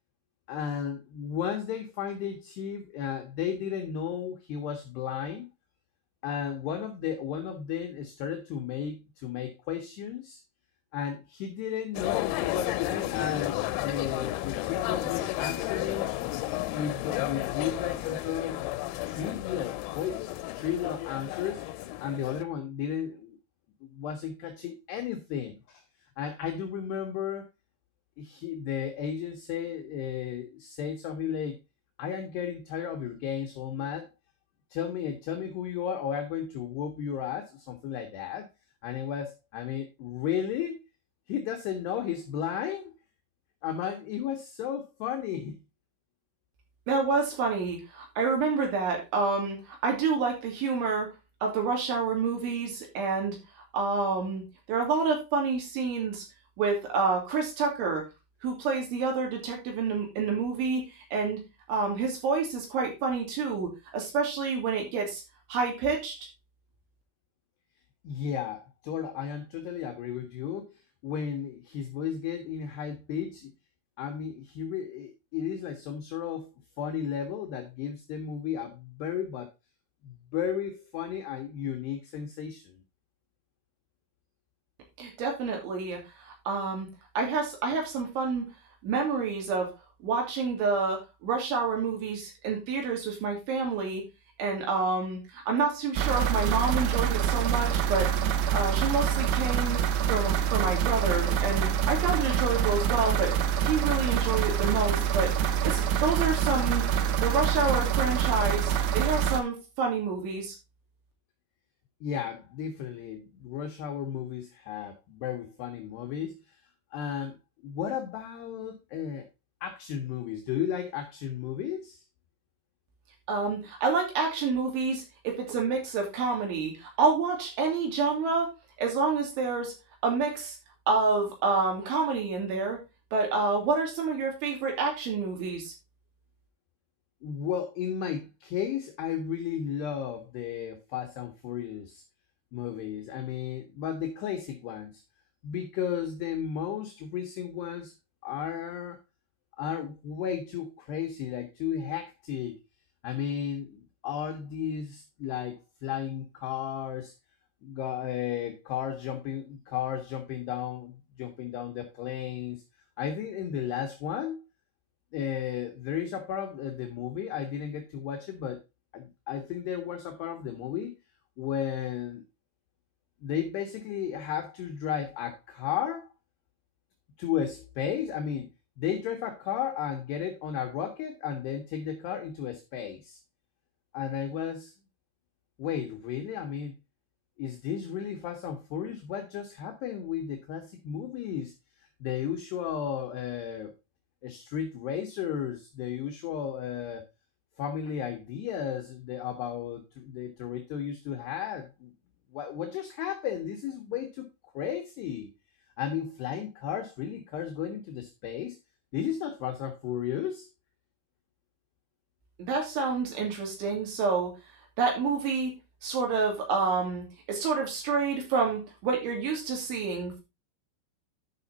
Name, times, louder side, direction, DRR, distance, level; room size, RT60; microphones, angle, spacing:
voice 1, 0.5-5.5 6.2-10.4 10.9-16.1 16.7-18.6 19.1-20.3 20.5-21.7 22.0-23.4 23.8-25.8 26.2-27.5 28.2-31.6 32.0-34.1 34.7-38.5 38.8-40.8 41.3-42.9 43.6-45.6 68.0-73.5 74.0-76.5 76.8-79.5 80.0-82.7 112.0-116.6 116.9-117.4 117.6-119.3 119.6-122.0 137.2-142.0 142.5-145.0 145.4-147.9 148.2-149.0 149.6-152.6 153.0-157.1 157.6-162.6 163.0-164.4 165.1-168.6 168.9-170.9 171.4-172.2 173.2-176.1 177.2-178.5 178.8-183.2 183.9-184.7 185.6-186.7 187.4-191.5 191.8-193.7 194.2-197.1 197.6-201.9 202.3-204.2 204.5-205.3 205.8-208.6 208.9-210.5, left 9 dB, 70° left, 3 dB, 2.7 m, -34 dB
sound 1, 12.0-22.4, left 17 dB, 90° left, 3.3 m, -32 dB
voice 2, 46.9-51.1 51.4-53.4 53.7-54.4 54.7-56.3 56.6-58.0 58.4-61.4 61.7-65.2 65.5-66.2 85.0-86.9 87.2-88.5 88.8-89.7 90.0-94.0 94.4-98.1 98.5-99.8 100.1-103.3 103.6-105.3 105.6-106.9 107.2-110.6 123.3-128.5 128.8-129.7 130.0-130.6 130.9-132.8 133.1-135.7 212.4-214.3 214.8-215.5 215.8-220.2, right 4 dB, 70° right, 1 dB, 5.2 m, -28 dB
sound 2, 96.0-109.4, right 8 dB, 90° right, 3.7 m, -26 dB
11.0 x 5.6 x 4.0 m, 0.25 s
omnidirectional pair, 5.8 m